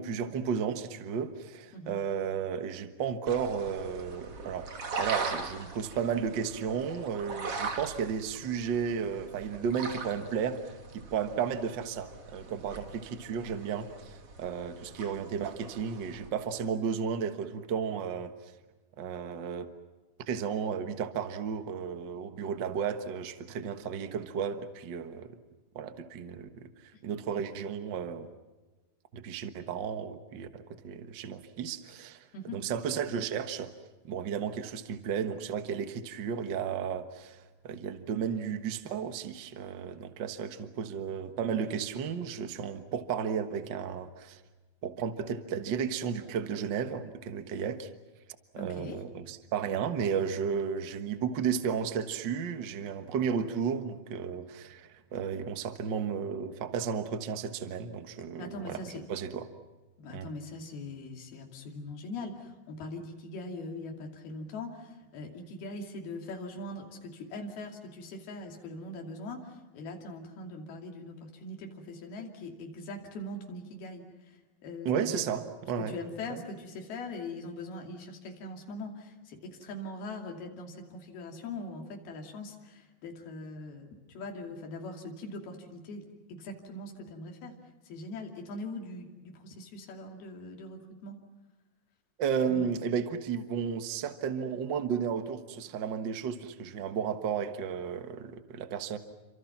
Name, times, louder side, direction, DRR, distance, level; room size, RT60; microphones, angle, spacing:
voice 1, 0.0-4.7 5.0-18.5 19.0-19.7 20.3-25.4 25.7-28.3 29.1-33.8 34.0-44.4 44.8-47.9 48.5-58.8 59.1-59.5 60.1-60.3 74.8-75.9 76.3-76.4 92.2-99.0, right 7 dB, 80° right, 8 dB, 1.0 m, -33 dB
sound 1, 3.3-16.3, right 4 dB, 40° right, 3.2 m, -40 dB
voice 2, 48.6-49.0 58.4-59.0 60.0-75.3 75.8-87.5 87.8-91.2 92.5-92.7, left 2 dB, 80° left, 1 dB, 4.7 m, -41 dB
29.0 x 26.0 x 6.0 m, 1.2 s
omnidirectional pair, 4.4 m